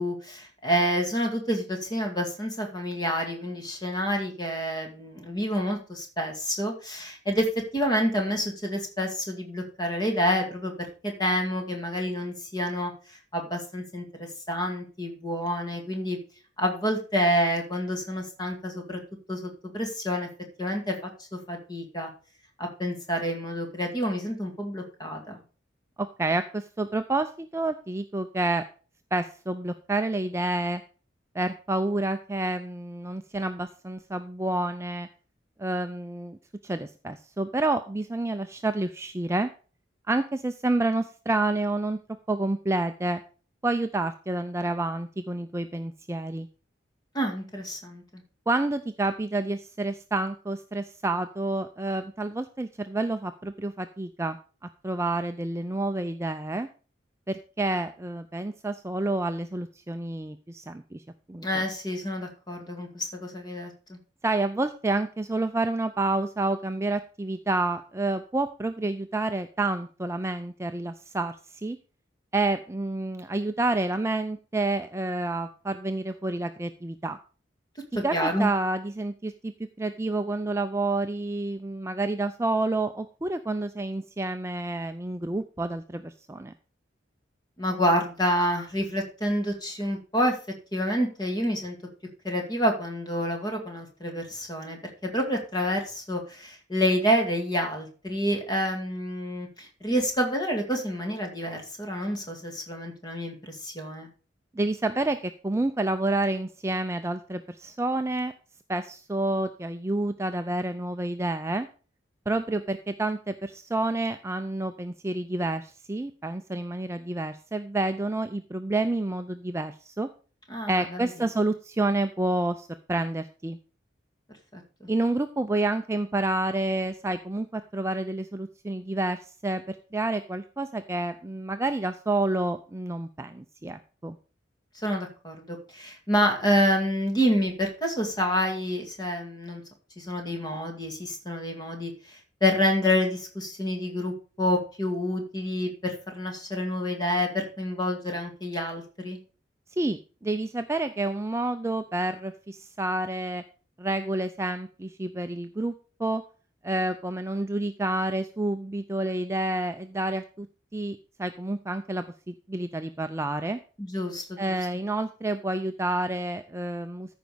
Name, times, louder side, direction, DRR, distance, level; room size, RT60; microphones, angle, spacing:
voice 1, 0.0-16.2 16.6-19.0 19.3-20.3 20.6-22.1 22.6-25.4 47.1-48.2 61.4-64.0 77.9-78.5 87.6-90.4 90.7-91.8 92.2-104.1 120.5-121.3 124.5-124.9 134.8-139.6 140.0-149.2 163.8-164.5, equal, 20° left, 2 dB, 2.2 m, -28 dB
voice 2, 26.0-28.6 29.1-30.8 31.3-35.1 35.6-36.4 36.6-39.5 40.1-42.0 42.3-43.2 43.6-46.5 48.5-56.7 57.3-61.0 61.3-61.6 64.2-71.4 71.6-71.8 72.3-77.2 78.0-79.5 79.8-86.5 104.5-108.3 108.7-111.7 112.3-120.1 120.7-123.6 124.9-134.2 149.7-153.4 153.8-155.7 156.0-156.2 156.6-160.5 160.7-163.6 164.4-167.1, right 2 dB, 15° right, 8 dB, 0.4 m, -29 dB
14.0 x 5.2 x 5.1 m, 0.38 s
head